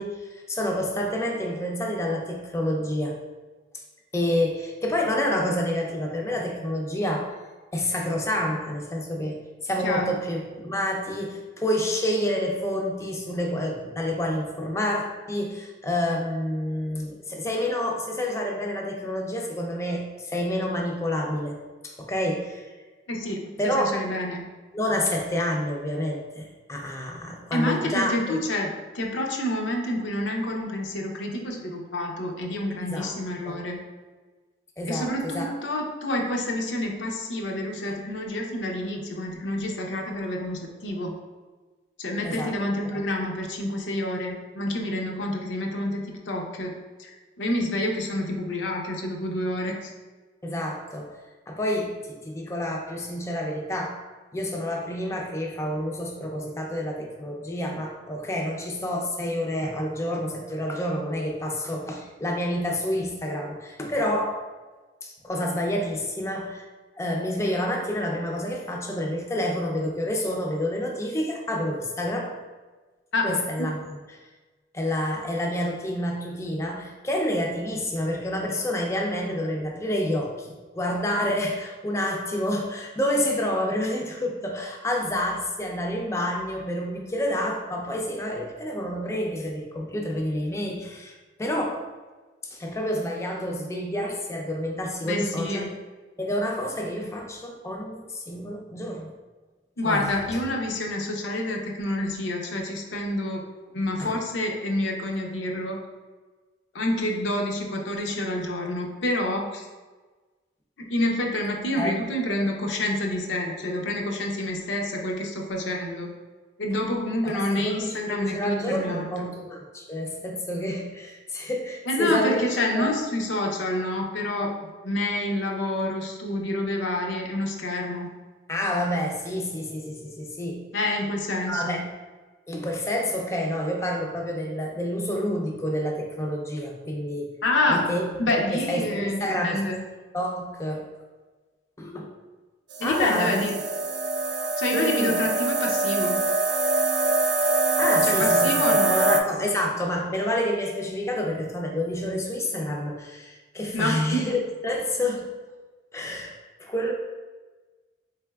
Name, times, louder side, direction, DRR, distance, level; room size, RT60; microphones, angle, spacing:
voice 1, 0.0-3.2 3.7-3.8 4.1-7.3 7.7-22.7 23.6-23.9 24.7-28.4 32.9-33.1 33.5-33.6 34.8-35.5 42.2-42.5 42.9-43.0 50.4-51.1 51.5-54.0 54.3-64.4 65.0-66.7 67.0-72.3 73.2-74.2 74.7-91.8 92.4-95.6 96.2-99.1 99.8-100.1 104.0-104.2 111.8-112.0 117.2-123.0 128.5-130.7 131.5-131.9 132.5-137.3 137.7-139.7 140.1-140.9 141.8-142.1 142.8-143.4 144.7-145.2 147.8-148.6 148.9-155.3 155.9-156.3 156.6-156.9, left 1 dB, 15° left, 1 dB, 0.4 m, -28 dB
voice 2, 9.8-10.2 23.1-24.4 27.5-33.8 34.8-41.1 42.0-46.7 47.0-49.9 73.1-73.8 95.0-95.7 99.8-103.4 103.7-105.8 106.7-109.7 110.8-116.1 116.6-119.3 121.9-124.5 124.8-128.1 130.7-131.8 137.4-137.9 138.2-139.8 142.8-143.5 144.6-146.2 148.0-149.0 153.7-154.3, left 1 dB, 85° left, 1 dB, 0.6 m, -28 dB
sound 1, 142.7-149.2, right 2 dB, 65° right, 0.4 m, -24 dB
3.9 x 3.3 x 2.2 m, 1.3 s
head